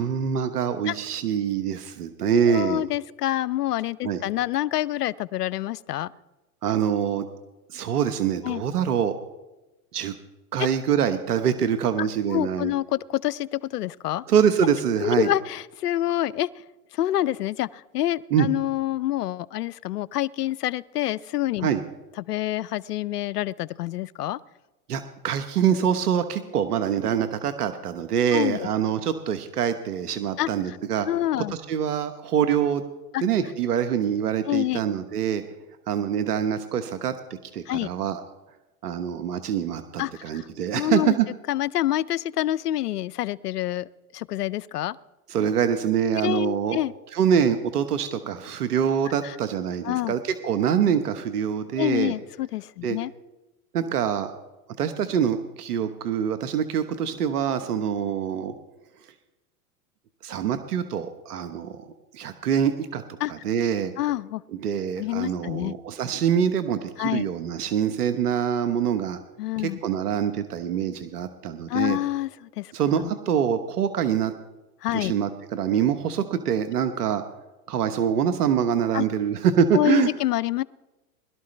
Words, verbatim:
んまが美味あ。しいですね。そうですか。もうあれですか、はい。な何回ぐらい食べられました？あの、そうですね、ええ。どうだろう、じゅっかえ。いぐらい食べてるかもしあ、れない。もうこの、こと今年ってことですか？そうですそうです。はい。え、すごい。すごい。え、そうなんですね。じゃ、え、あうん。の、もうあれですか、もう解禁されてすぐにはい。食べ始められたって感じですか？いや、解禁早々は結構まだ値段が高かったので、はい。あの、ちょっと控えてしまっあ、たんですが、今うん。年は豊漁っあ。てね、言われ風に言われええええ。ていたので、あの、値段が少し下がってきてかはい。らは、あの、待ちに待ったっあ、て感じで。もうじゅっかい、ま、じゃあ毎年楽しみにされてる食材ですか？それがですね、あええ、えの、え。去年、一昨年とか不漁だったじゃないですあ、ああ。か。結構何年か不漁ええええ、で、そうですね。で、なんか私たちの記憶私の記憶としては、その秋刀魚っていうと、あの、ひゃくえん以下とあ、かで、ああ、おあで、りあの、ましたね。お刺身でもできはい。るような新鮮なものがうん。結構並んでたイメージがあったので、ああ、そうですか。その後、高価になってはい。しまってから身も細くてなんか可哀そうな秋刀魚があ、並んでる。そういう時期もありま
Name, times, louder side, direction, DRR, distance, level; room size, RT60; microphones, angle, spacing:
voice 1, 0.0-2.8 4.0-4.2 6.6-7.3 7.7-9.1 9.9-10.1 10.5-12.7 14.3-15.3 18.3-18.5 21.6-21.8 24.9-31.1 31.7-32.8 33.2-35.4 35.9-37.1 37.5-38.2 38.8-41.3 45.3-46.8 47.1-52.1 52.8-53.0 53.7-54.3 54.8-58.5 60.2-61.8 62.1-63.0 63.3-63.9 64.6-69.2 69.8-72.0 72.7-74.3 74.9-77.2 77.7-80.1, right 8 dB, 80° right, 9 dB, 1.2 m, -25 dB
voice 2, 2.5-6.1 8.4-8.6 12.0-14.2 15.0-16.5 16.9-21.7 22.2-24.4 28.3-28.7 30.4-30.8 31.1-31.6 33.1-33.2 34.5-34.8 37.7-37.9 40.0-40.5 40.7-41.1 41.5-45.0 46.2-46.9 49.2-49.4 49.8-50.1 51.8-53.1 63.2-63.3 64.0-64.4 65.0-65.7 67.0-67.2 69.4-69.8 71.7-72.7 73.0-73.1 74.8-75.1 78.9-79.1 79.7-80.6, left 14 dB, 80° left, 22 dB, 0.6 m, -27 dB
21.5 x 12.5 x 3.3 m, 1.0 s
hypercardioid pair, 115°, 46 cm